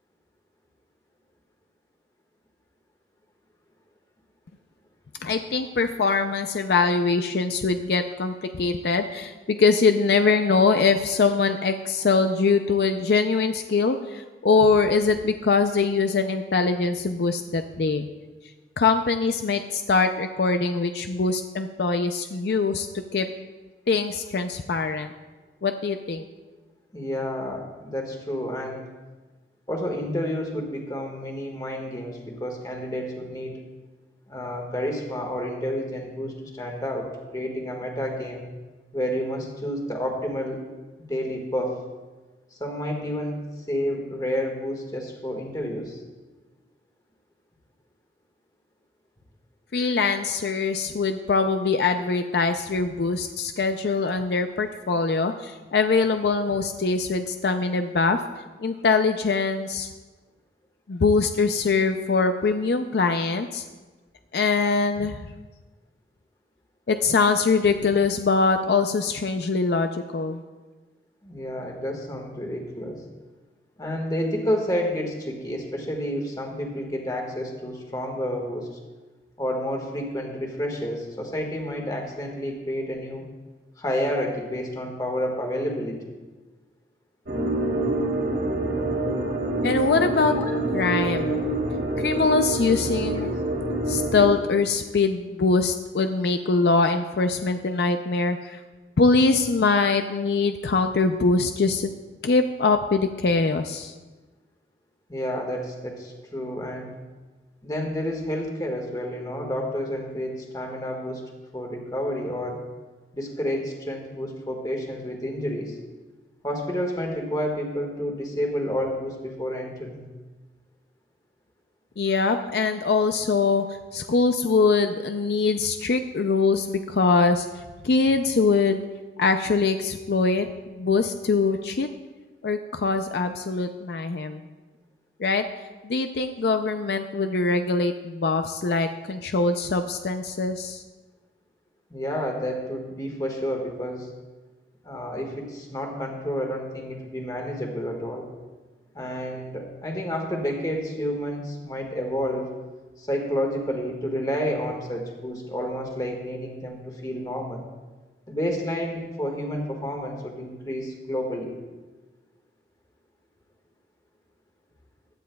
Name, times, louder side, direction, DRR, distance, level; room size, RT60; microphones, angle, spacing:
voice 1, 5.2-18.1 18.8-22.9 23.1-23.3 23.9-25.1 25.6-26.2 49.7-58.2 58.6-59.9 60.9-63.6 64.3-65.2 66.9-70.4 89.6-90.4 90.7-91.5 92.0-93.3 93.9-98.6 99.0-101.9 102.2-103.9 122.0-123.6 123.9-127.5 127.8-128.8 129.2-130.5 130.8-131.9 132.4-134.4 135.2-135.5 135.8-140.8, left 4 dB, 65° left, 7 dB, 0.5 m, -23 dB
voice 2, 26.9-28.9 29.7-33.5 34.3-37.1 37.3-38.4 38.9-40.6 41.1-41.8 42.6-43.4 43.7-46.0 71.2-73.0 73.8-78.7 79.4-83.2 83.8-86.0 90.2-90.6 105.1-106.9 107.6-111.2 111.5-112.6 113.1-115.8 116.4-120.0 141.9-144.1 144.8-148.3 148.9-152.5 153.0-157.6 158.3-161.5, equal, 20° left, 1 dB, 1.6 m, -30 dB
sound 1, 87.3-94.3, right 2 dB, 70° right, 2.0 m, -26 dB
16.0 x 11.5 x 2.3 m, 1.3 s
head